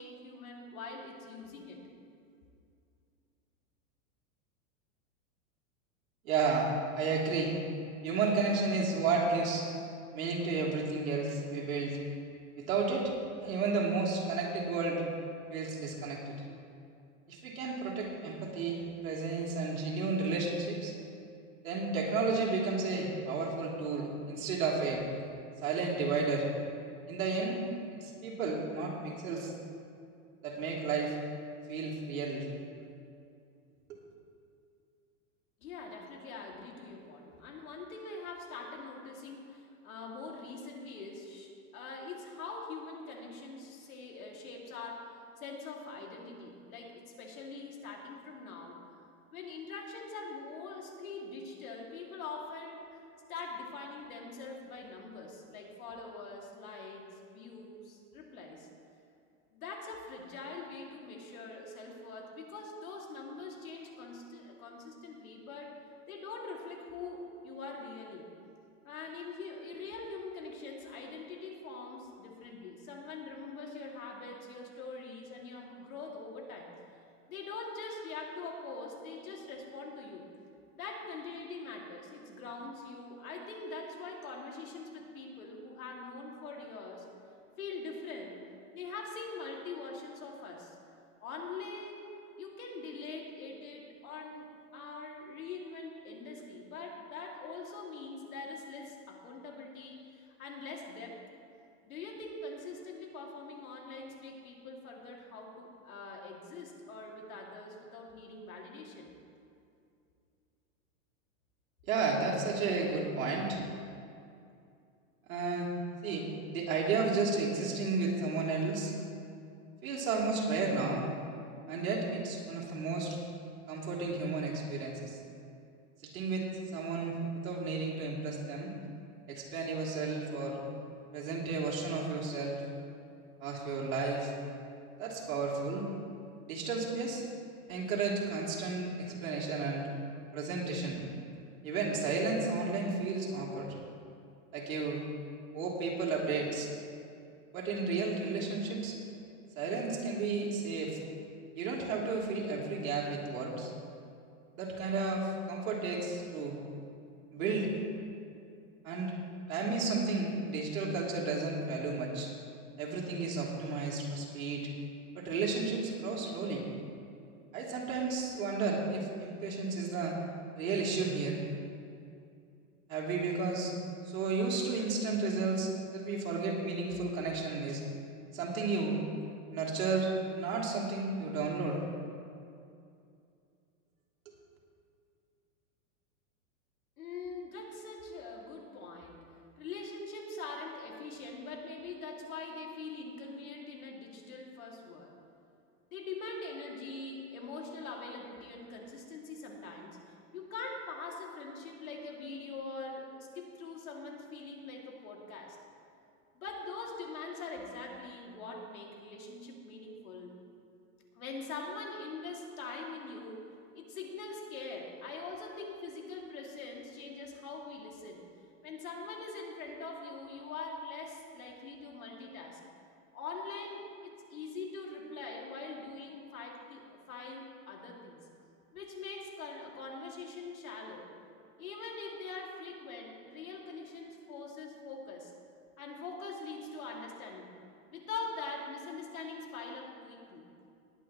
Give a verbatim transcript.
a human while it's using it. Yeah, I agree. Human connection is what gives meaning to everything else we build. Without it, even the most connected world feels disconnected. If we can protect empathy, presence, and genuine relationships, then technology becomes a powerful tool instead of a silent divider. In the end, it's people, not pixels, that make life feel real. Yeah, definitely, I agree to your point. And one thing I have started noticing uh, more recently is sh- uh, it's how human connections say uh, shapes our sense of identity. Like especially starting from now, when interactions are mostly digital, people often start defining themselves by numbers like followers, likes, views, replies. That's a fragile way to measure self worth because those numbers change const- consistently, but they don't reflect who you are really. And in, hu- in real human connections, identity forms differently. Someone remembers your habits, your stories, and your growth over time. They don't just react to a post, they just respond to you. That continuity matters, it grounds you. I think that's why conversations with people who have known for years feel different. They have seen multi versions of us. Online, you can delete, edit, on or reinvent endlessly, but that also means there is less accountability and less depth. Do you think consistently performing online make people forget how to uh, exist or with others without needing validation? Yeah, that's such a good point. Uh, See, the idea of just existing with someone else feels almost rare now, and yet it's one of the most comforting human experiences. Sitting with someone without needing to impress them, explain yourself, or present a version of yourself, of your life, that's powerful. Digital space encourage constant explanation and presentation. Even silence online feels awkward, like you owe people updates. But in real relationships, silence can be safe. You don't have to fill every gap with words. That kind of comfort takes to build, and time is something digital culture doesn't value much. Everything is optimized for speed, but relationships grow slowly. I sometimes wonder if impatience is the real issue here. Have we because so used to instant results that we forget meaningful connection is something you nurture, not something you download? Mm, that's such a good point. Relationships aren't efficient, but maybe that's why they feel inconvenient in a digital first world. They demand energy, emotional availability, and consistency sometimes. You can't pass a friendship like a video or skip through someone's feeling like a podcast. But those demands are exactly what make relationship meaningful. When someone invests time in you, it signals care. I also think physical presence changes how we listen. When someone is in front of you, you are less likely to multitask. Online, it's easy to reply while doing five, thi- five other things, which makes con- conversation shallow. Even if they are frequent, real connections forces focus, and focus leads to understanding. Without that, misunderstandings pile up quickly.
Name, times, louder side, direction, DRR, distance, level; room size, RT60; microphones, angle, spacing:
voice 1, 0.0-1.8 35.6-48.8 49.3-52.9 53.3-58.7 59.5-65.8 66.1-68.2 68.8-76.7 77.3-80.3 80.7-87.1 87.6-88.5 88.7-90.8 91.2-94.5 94.7-101.2 101.9-109.1 187.0-189.2 189.6-195.1 195.9-205.6 206.3-210.4 211.1-213.5 213.7-218.2 218.6-222.6 223.1-228.3 228.7-231.1 231.6-235.3 235.8-237.5 237.9-240.4, left 4 dB, 80° left, 0 dB, 2.4 m, -43 dB
voice 2, 6.2-7.5 8.0-9.7 10.1-12.0 12.6-13.1 13.4-15.0 15.5-16.4 17.3-20.9 21.6-25.0 25.6-26.5 27.1-27.6 28.0-29.5 30.4-31.2 31.7-32.5 33.9-34.0 111.9-113.6 115.3-115.7 116.0-116.3 116.5-118.9 119.8-121.1 121.7-123.2 123.7-125.2 126.0-126.5 126.7-127.2 127.4-128.7 129.3-130.6 131.1-132.6 133.4-134.3 135.0-135.9 136.5-137.2 137.7-139.9 140.3-141.0 141.6-143.7 144.5-145.0 145.5-146.7 147.5-149.0 149.6-151.0 151.5-153.7 154.5-156.5 157.3-157.7 158.8-159.1 159.5-162.3 162.8-164.7 165.1-166.6 167.5-170.2 170.5-171.4 172.9-173.7 174.0-177.8 178.3-179.0 179.5-181.8, right 4 dB, 80° right, -4 dB, 3.1 m, -32 dB
19.0 x 9.6 x 3.0 m, 2.5 s
supercardioid pair, 165°, 42 cm